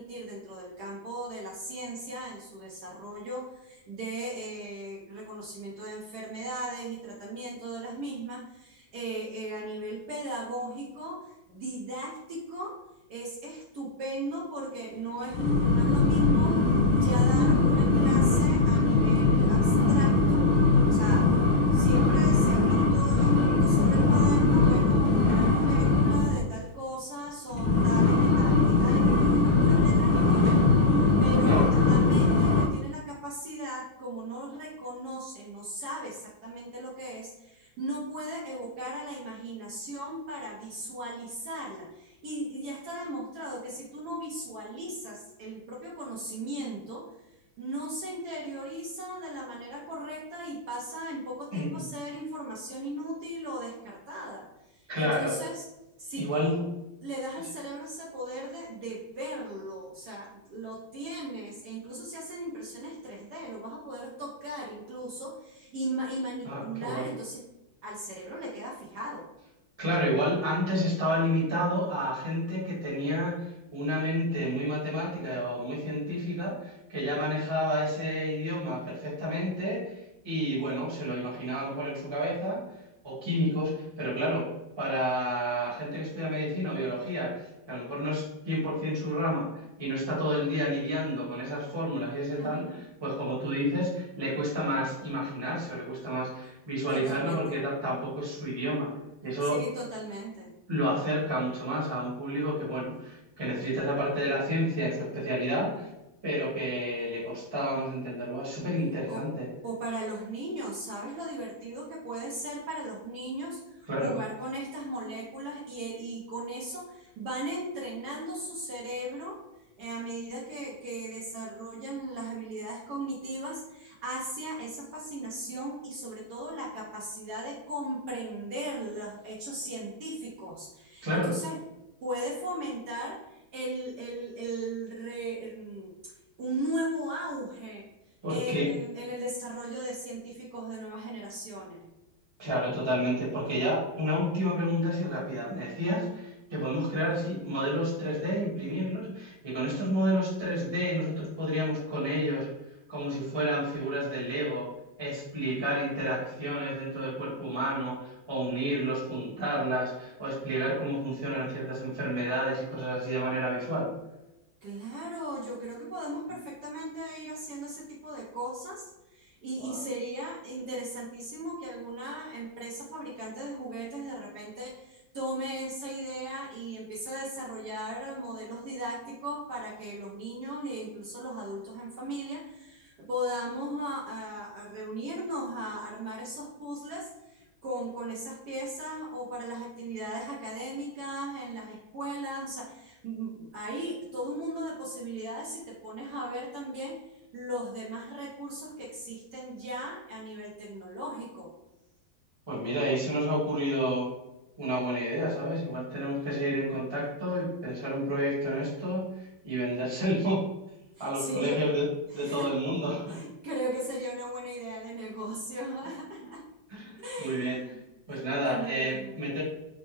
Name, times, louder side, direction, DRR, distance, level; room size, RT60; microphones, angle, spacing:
voice 1, 0.0-12.7 13.1-16.5 16.9-20.5 20.9-21.2 21.7-47.0 47.6-55.6 56.0-56.6 57.0-67.4 67.8-69.3 92.4-92.7 96.9-97.4 99.5-100.5 109.1-109.2 109.6-119.3 119.8-131.6 132.0-135.9 136.4-137.8 138.3-141.8 147.1-147.2 164.6-168.8 169.1-201.5 211.0-211.6 212.1-212.5 213.1-216.4 217.0-217.8 218.1-219.2, right 1 dB, 65° right, -5 dB, 1.1 m, -37 dB
sound 1, 15.3-26.4 27.5-32.7, left 3 dB, 55° left, 1.4 m, -21 dB
voice 2, 51.5-52.0 54.9-55.4 56.2-56.6 66.4-67.1 69.8-82.6 83.0-84.4 84.8-89.5 89.8-92.6 93.0-98.9 99.2-99.6 100.7-105.9 106.2-109.5 113.9-114.1 131.0-131.3 138.2-138.7 142.4-152.5 152.9-154.7 155.0-163.9 169.6-169.8 202.5-204.1 204.6-210.5 211.0-211.8 212.1-213.2 216.7-216.9 217.2-217.6 218.1-219.4, equal, 15° right, -7 dB, 1.0 m, -30 dB
4.3 x 2.1 x 3.1 m, 0.95 s
omnidirectional pair, 2.1 m